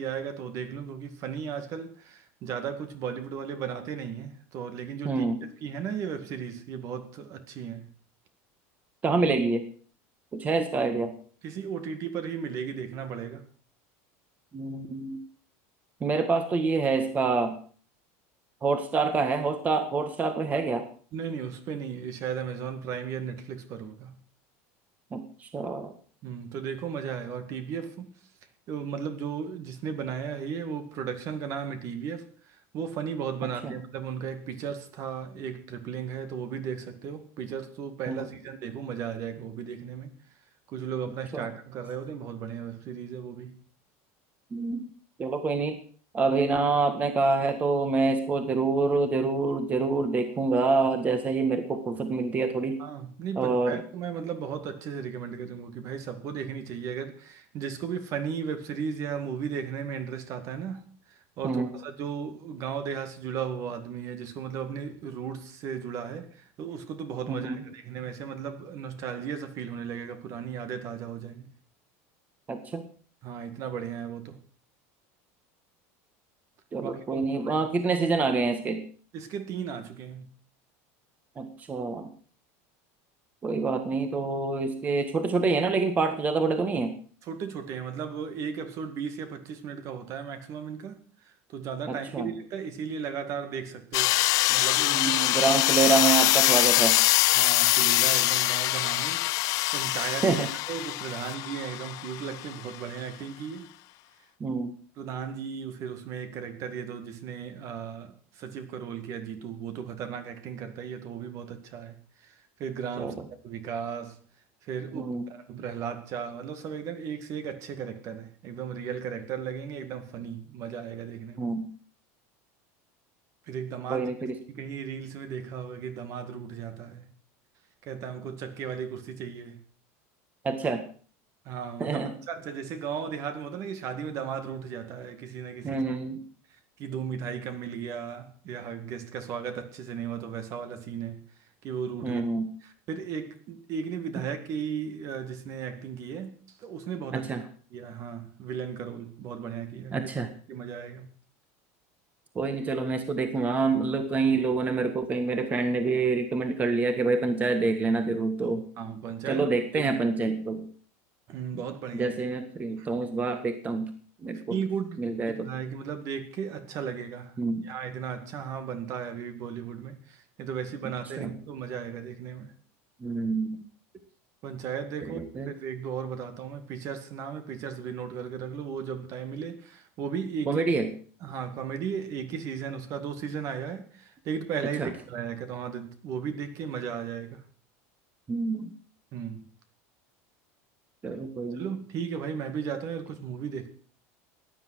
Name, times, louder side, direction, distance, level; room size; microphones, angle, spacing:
voice 1, 0.0-7.9 11.4-13.5 21.1-24.2 26.2-28.1 28.7-40.2 40.7-43.6 52.8-71.5 73.2-74.4 76.8-77.6 79.1-80.3 87.2-91.0 91.2-94.2 94.5-95.5 95.8-95.9 97.3-100.4 100.7-103.7 104.5-104.6 105.0-113.2 113.4-114.2 114.6-121.5 123.5-124.1 124.5-127.0 127.8-129.6 131.5-135.8 136.8-141.2 141.6-142.2 142.6-147.3 147.7-150.1 150.5-151.1 158.8-159.9 161.3-162.1 162.8-162.9 164.3-167.4 167.6-172.5 174.4-175.2 175.5-180.7 181.2-187.4 189.1-189.5 191.5-193.7, right 7 dB, 45° right, 2.0 m, -36 dB
voice 2, 5.0-5.4 9.0-9.7 10.3-11.1 14.5-15.2 16.0-17.6 18.6-20.9 25.1-25.9 33.6-33.7 38.1-38.3 41.3-41.5 44.5-44.9 45.2-45.8 46.1-52.8 53.4-53.8 61.4-61.7 67.3-67.6 72.5-72.8 76.7-78.8 81.4-82.1 83.4-86.9 91.9-92.3 94.9-97.0 100.2-100.5 104.4-104.7 113.0-113.1 114.9-115.3 121.4-121.6 123.9-124.3 130.4-130.8 131.8-132.1 135.6-136.2 142.0-142.5 147.1-147.4 149.9-150.3 152.4-158.6 159.3-160.7 161.9-163.9 164.2-164.6 165.0-165.5 167.4-167.7 171.2-171.3 173.0-173.5 175.2-175.5 180.5-180.9 184.8-184.9 188.3-188.7 191.0-191.7, right 4 dB, 20° right, 1.7 m, -27 dB
sound 1, 93.9-102.5, left 19 dB, 50° left, 0.6 m, -24 dB
16.5 x 10.0 x 6.4 m
supercardioid pair, 145°, 7 cm